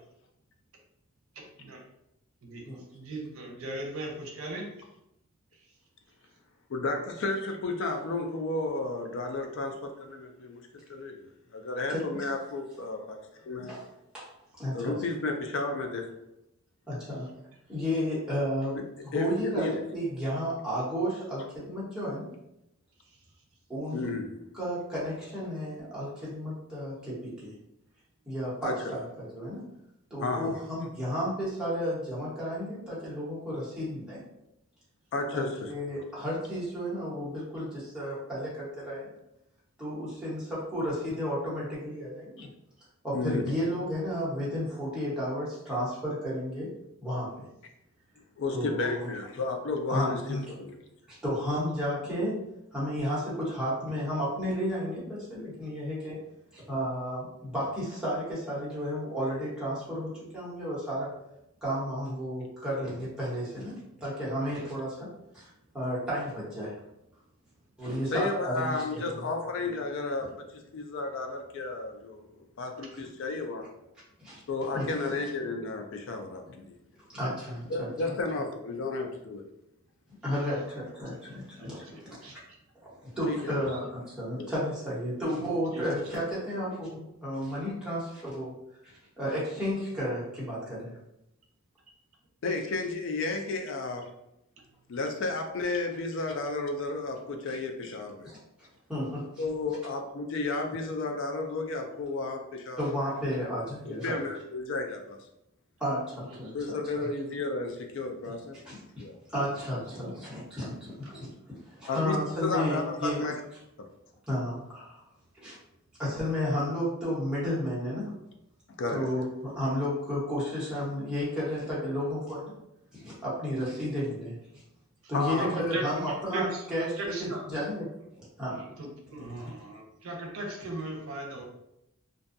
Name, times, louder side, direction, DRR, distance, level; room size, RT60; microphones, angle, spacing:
voice 1, 2.9-4.6 81.6-82.4 85.7-85.8 125.4-125.8 126.3-126.6 127.0-127.4 128.6-131.4, right 2 dB, 75° right, 1 dB, 0.6 m, -38 dB
voice 2, 6.7-13.7 14.7-16.1 19.1-19.3 19.5-19.8 23.9-24.4 28.6-28.7 30.2-30.5 35.1-35.7 42.4-42.5 43.1-43.4 48.4-50.8 68.1-70.3 70.5-73.7 74.5-76.7 77.7-79.4 83.3-83.4 84.3-84.5 92.4-94.1 94.9-98.3 99.4-103.1 103.9-105.2 106.5-108.6 109.0-109.2 111.9-113.4 113.8-113.9 118.8-119.0 125.1-125.6, left 3 dB, 60° left, 4 dB, 0.4 m, -33 dB
voice 3, 14.6-14.9 16.9-17.3 17.7-22.3 23.7-24.1 24.5-27.5 28.3-29.6 30.1-34.2 35.3-39.1 39.8-42.5 43.0-46.7 47.0-47.4 48.5-49.1 49.9-50.6 51.1-52.4 52.7-56.2 56.5-61.1 61.6-65.1 65.3-66.8 67.8-69.2 72.9-73.0 74.2-74.4 74.7-75.0 77.1-78.1 80.2-82.4 83.0-88.5 88.8-90.9 98.2-99.3 102.8-104.2 105.8-106.5 107.0-107.1 108.6-109.1 109.3-113.3 114.3-115.0 115.3-115.6 116.0-118.1 118.9-122.5 122.9-124.4 125.1-127.9 128.1-128.6 129.3-129.4, equal, 5° right, -9 dB, 1.0 m, -32 dB
2.5 x 2.2 x 2.5 m, 0.82 s
head